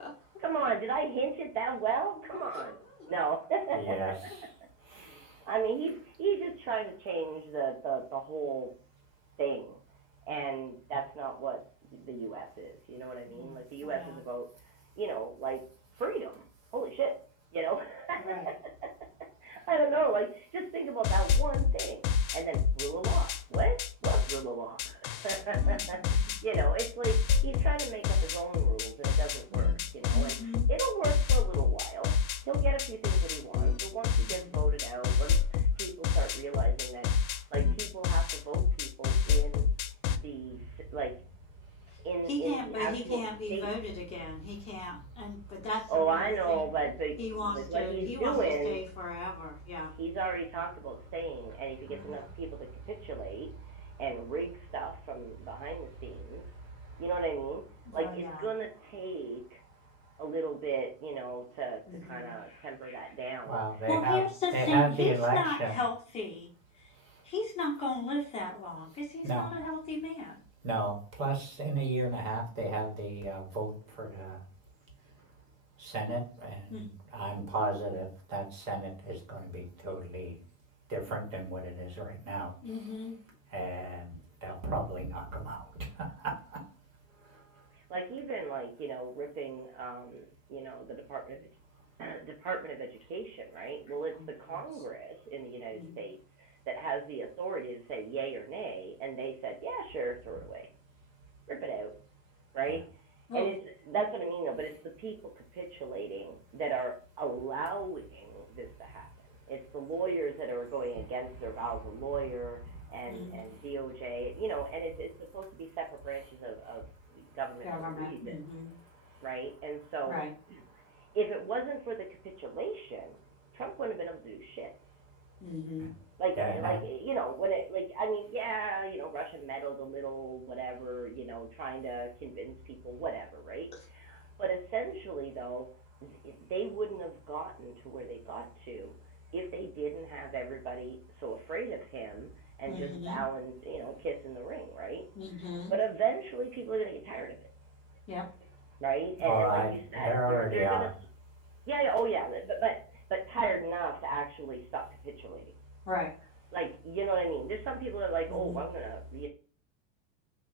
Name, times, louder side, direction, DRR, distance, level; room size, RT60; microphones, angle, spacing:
voice 1, 0.4-2.8 3.1-4.0 4.9-8.7 9.4-9.8 10.3-11.6 11.9-15.6 15.9-16.5 16.7-17.1 17.5-18.6 18.8-18.9 19.4-32.1 32.4-39.6 40.2-41.1 42.0-43.2 43.5-43.7 45.9-47.2 47.4-48.8 50.0-52.5 52.9-56.5 57.0-57.6 57.9-59.6 60.2-63.6 87.7-90.2 90.5-91.5 92.0-94.1 94.4-100.7 101.5-101.9 102.5-102.8 103.3-104.7 105.0-105.1 105.5-109.1 109.5-116.8 117.1-118.4 119.2-120.2 120.5-120.6 121.1-122.0 122.2-123.2 123.5-124.7 126.2-132.5 132.8-135.7 136.0-138.9 139.3-142.3 142.6-145.0 145.3-147.4 148.8-150.9 151.7-155.4 156.5-159.3, right 5 dB, 50° right, 1 dB, 0.7 m, -35 dB
voice 2, 3.7-4.1 4.9-5.5 44.7-44.9 45.5-45.6 56.5-57.0 63.5-64.2 64.5-65.7 67.0-67.2 69.2-69.5 70.6-74.4 75.8-80.4 80.9-82.9 83.5-86.6 87.2-87.6 102.7-102.8 113.6-113.7 125.8-125.9 126.4-126.8 149.2-150.9, right 2 dB, 70° right, 1 dB, 1.8 m, -34 dB
voice 3, 13.3-14.2 18.2-18.5 30.1-30.7 34.2-34.5 42.3-46.2 46.5-46.6 47.2-48.3 48.6-49.9 51.9-52.3 57.9-58.4 61.9-63.3 63.9-66.5 66.8-66.9 67.2-70.4 76.7-76.9 82.6-83.2 94.1-94.3 95.7-96.0 103.3-103.5 113.1-113.5 117.6-118.7 120.1-120.3 125.4-125.9 133.7-133.8 142.7-143.2 145.2-145.7 148.1-148.3 155.9-156.1 158.3-158.6, left 2 dB, 15° left, -2 dB, 0.5 m, -36 dB
sound 1, 21.0-24.4 24.8-40.2, left 6 dB, 85° left, 0.6 m, -27 dB
2.9 x 2.8 x 3.7 m, 0.40 s
supercardioid pair, 155°, 41 cm